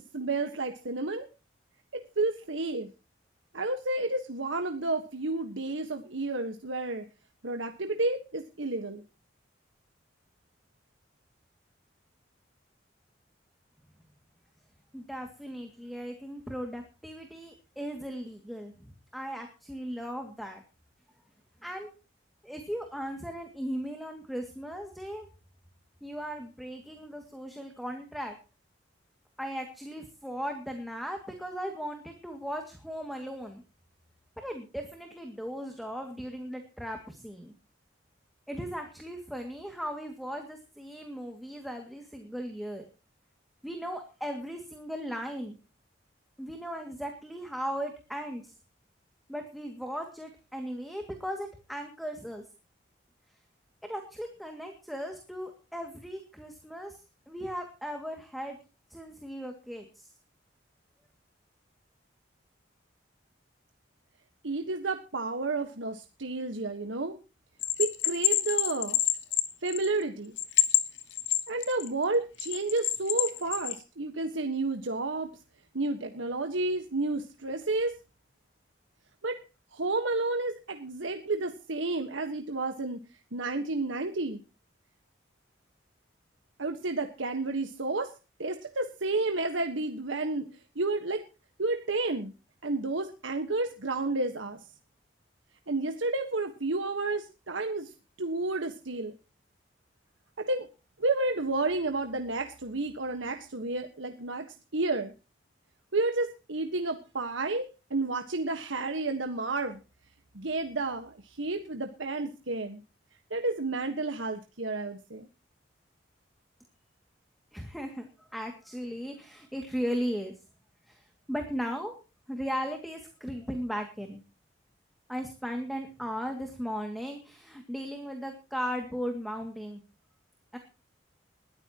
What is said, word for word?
smells like cinnamon, it feels safe. I would say it is one of the few days of years where productivity is illegal. Definitely, I think productivity is illegal. I actually love that. And if you answer an email on Christmas Day, you are breaking the social contract. I actually fought the nap because I wanted to watch Home Alone. But I definitely dozed off during the trap scene. It is actually funny how we watch the same movies every single year. We know every single line. We know exactly how it ends. But we watch it anyway because it anchors us. It actually connects us to every Christmas we have ever had since we were kids. It is the power of nostalgia, you know. We crave the familiarity, and the world changes so fast. You can say new jobs, new technologies, new stresses, but Home Alone is exactly the same as it was in nineteen ninety. I would say the Canberry sauce tasted the same as I did when you were like you were ten, and those anchors grounded us. And yesterday for a few hours time stood still. I think we weren't worrying about the next week or next week like next year. We were just eating a pie and watching the Harry and the Marv get the heat with the pan skin. That is mental health care, I would say. Actually, it really is. But now, reality is creeping back in. I spent an hour this morning dealing with the cardboard mounting.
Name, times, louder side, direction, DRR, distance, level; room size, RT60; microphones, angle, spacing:
voice 1, 0.1-1.3 2.2-2.9 3.5-7.0 7.4-9.0 64.4-67.2 67.8-69.0 69.6-70.3 71.5-75.3 75.7-77.9 79.2-79.4 79.7-83.0 83.3-84.4 86.6-88.1 88.4-90.5 90.7-91.2 91.6-92.3 92.6-94.6 95.7-97.9 98.2-99.1 100.4-100.7 101.0-105.1 105.9-109.8 110.3-112.8 113.3-115.3, right 2 dB, 85° right, 5 dB, 1.4 m, -31 dB
voice 2, 14.9-18.7 19.1-20.6 21.6-21.9 22.4-25.3 26.0-28.4 29.4-33.6 34.4-37.5 38.5-42.8 43.6-45.6 46.4-48.5 49.3-52.4 53.8-57.0 57.3-58.6 58.9-60.1 117.5-120.3 120.9-122.0 122.3-124.2 125.1-129.8 130.5-130.6, equal, ahead, 3 dB, 2.3 m, -37 dB
Bell, 67.6-70.0 70.4-71.9 72.4-73.8, left 11 dB, 80° left, 2.4 m, -27 dB
21.0 x 13.5 x 3.0 m, 0.33 s
head